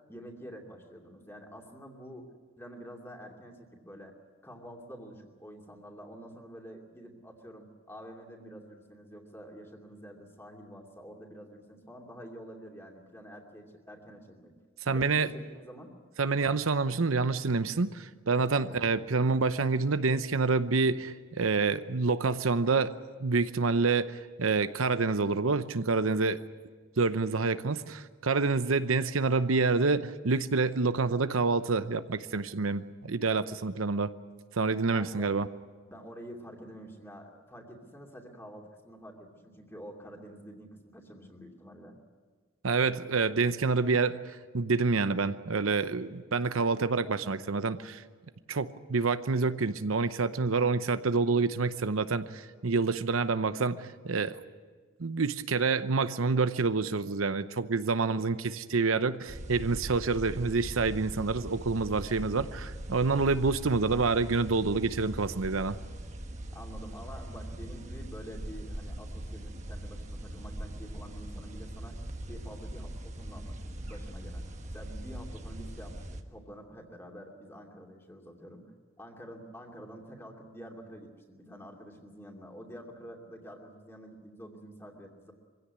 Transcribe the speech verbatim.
yemek yiyerek başlıyordunuz. Yani aslında bu planı biraz daha erken çekip böyle kahvaltıda buluşup o insanlarla ondan sonra böyle gidip atıyorum A V M'de biraz yürüseniz yoksa yaşadığınız yerde sahil varsa orada biraz yürüseniz falan daha iyi olabilir yani planı erkeğe, erkene çekmek. Sen beni zaman... sen beni yanlış anlamışsın, yanlış dinlemişsin. Ben zaten e, planımın başlangıcında deniz kenarı bir e, lokasyonda büyük ihtimalle e, Karadeniz olur bu. Çünkü Karadeniz'e dördümüz daha yakınız. Karadeniz'de deniz kenarı bir yerde lüks bir lokantada kahvaltı yapmak istemiştim benim ideal hafta sonu planımda. Sen orayı dinlememişsin galiba. Ben orayı fark edememişim ya. Fark ettiysen sadece kahvaltı kısmını fark etmişim. Çünkü o Karadeniz dediğin kısmı kaçırmışım büyük ihtimalle. Evet, e, deniz kenarı bir yer dedim yani ben. Öyle ben de kahvaltı yaparak başlamak istedim. Zaten çok bir vaktimiz yok gün içinde. on iki saatimiz var. on iki saatte dolu dolu geçirmek isterim. Zaten yılda şurada nereden baksan e, üç kere maksimum dört kere buluşuyoruz yani. Çok bir zamanımızın kesiştiği bir yer yok. Hepimiz çalışırız, hepimiz iş sahibi insanlarız. Okulumuz var, şeyimiz var. Ondan dolayı buluştuğumuzda da bari günü dolu dolu geçirelim kafasındayız yani. Anladım ama bak benim gibi böyle bir hani asosyalin kendi başına takılmaktan keyif olan bir insanın bile sana keyif aldığı bir hafta sonunda anlaştık başına gelen. Yani bir hafta sonra liste yapmıştık. Toplanıp hep beraber biz Ankara'da yaşıyoruz atıyorum. Ankara, Ankara'dan tek kalkıp Diyarbakır'a gitmiştik bir tane arkadaşımızın yanına. O Diyarbakır'daki arkadaşımızın yanına gittiğimizde o bizi misafir etti.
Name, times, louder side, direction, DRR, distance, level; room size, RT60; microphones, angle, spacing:
voice 1, 0.1-2.3 2.6-4.1 4.4-14.6 14.8-15.9 18.6-18.8 34.9-35.4 35.9-42.0 66.5-72.0 72.3-78.7 79.0-85.3, equal, 10° left, 1 dB, 2.7 m, -48 dB
voice 2, 14.9-15.3 16.2-22.9 23.2-26.4 27.0-34.1 34.5-35.5 42.6-48.0 48.5-54.3 55.0-65.8, right 4 dB, 90° right, 12 dB, 0.8 m, -27 dB
sound 1, 59.3-76.2, right 1 dB, 35° right, 1.3 m, -41 dB
23.5 x 16.5 x 9.7 m, 1.5 s
head